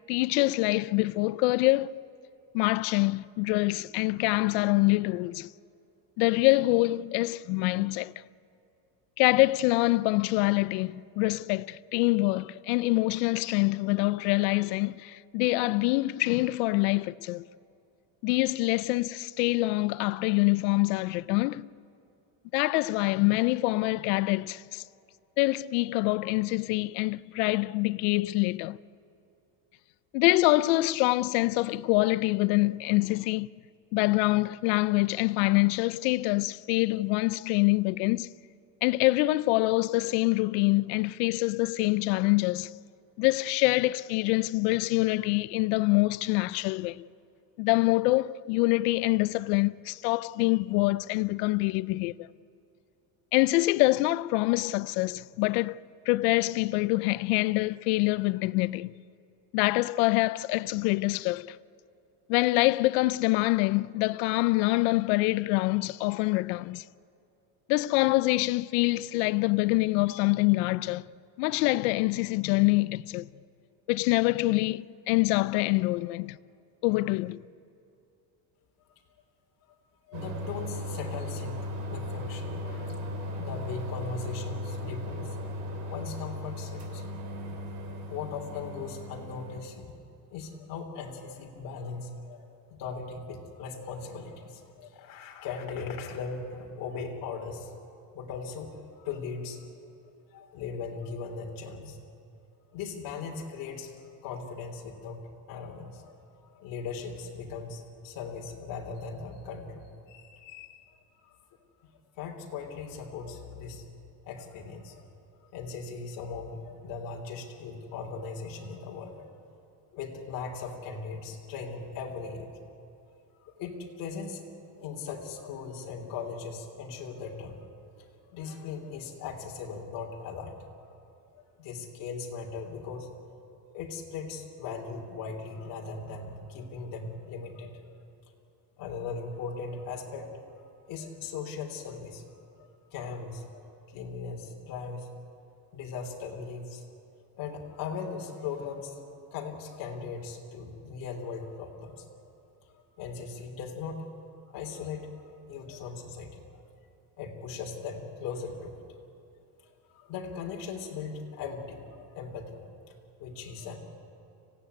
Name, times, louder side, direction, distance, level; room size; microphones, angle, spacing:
voice 1, 0.1-2.0 2.5-5.5 6.2-8.1 9.2-17.5 18.2-21.7 22.5-24.8 25.4-28.8 30.1-33.5 33.9-38.3 38.8-42.7 43.2-47.1 47.6-52.3 53.3-55.7 56.1-58.9 59.5-61.6 62.3-66.8 67.7-71.0 71.4-73.3 73.9-76.4 76.8-77.4, left 21 dB, 70° left, 0.6 m, -25 dB
voice 2, 80.1-83.0 83.4-85.4 85.9-87.6 88.1-90.0 90.3-97.7 98.1-99.7 100.0-102.0 102.7-105.2 105.5-111.4 111.8-111.9 112.2-113.9 114.2-115.1 115.4-119.3 119.9-122.6 123.4-124.5 124.8-127.7 128.0-131.0 131.3-133.1 133.7-138.0 138.8-143.6 143.9-145.1 145.7-146.8 147.4-152.1 152.7-154.1 154.5-156.4 157.2-158.9 159.6-162.7 163.2-163.8, left 5 dB, 45° left, 3.3 m, -39 dB
sound 1, 80.1-89.6, left 1 dB, 80° right, 3.8 m, -37 dB
25.0 x 17.0 x 9.5 m
cardioid pair, 180°, 47 cm